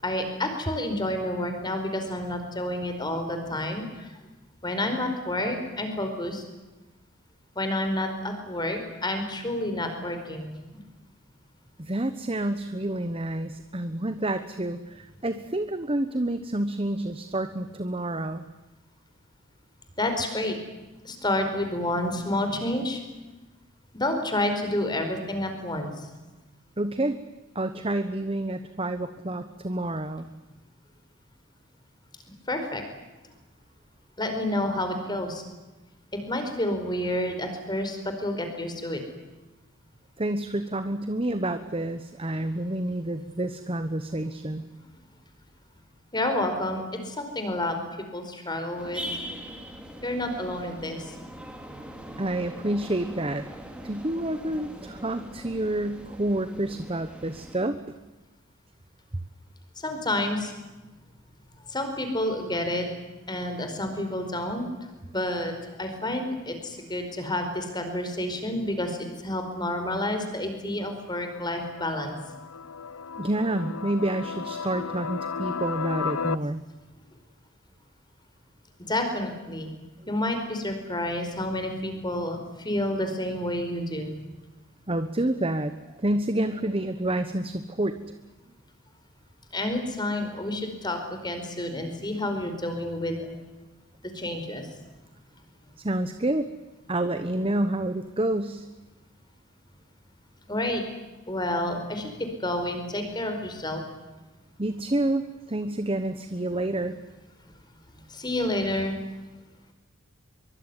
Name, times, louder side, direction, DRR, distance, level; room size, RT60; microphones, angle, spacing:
voice 1, 0.0-4.1 4.6-6.4 7.5-10.5 20.0-20.6 21.0-23.0 23.9-25.9 32.5-32.8 34.2-35.4 36.1-39.0 46.1-47.7 48.1-49.0 50.0-51.1 59.8-60.5 61.7-62.9 63.3-64.9 65.1-65.5 65.8-72.2 78.9-79.7 80.1-84.1 89.5-93.4 94.0-94.6 100.5-100.8 101.3-103.8 108.1-109.0, left 1 dB, 20° left, 6 dB, 4.8 m, -29 dB
voice 2, 11.8-18.5 26.8-27.2 27.5-30.3 40.2-44.6 52.2-53.5 53.8-58.0 73.2-76.6 84.9-88.0 95.8-96.5 96.9-98.7 104.6-107.0, right 1 dB, 25° right, 10 dB, 1.1 m, -28 dB
sound 1, 48.8-57.7, equal, 5° right, 3.3 m, -41 dB
sound 2, 70.8-76.4, left 6 dB, 90° left, 0.9 m, -34 dB
24.0 x 23.0 x 9.8 m, 1.1 s
head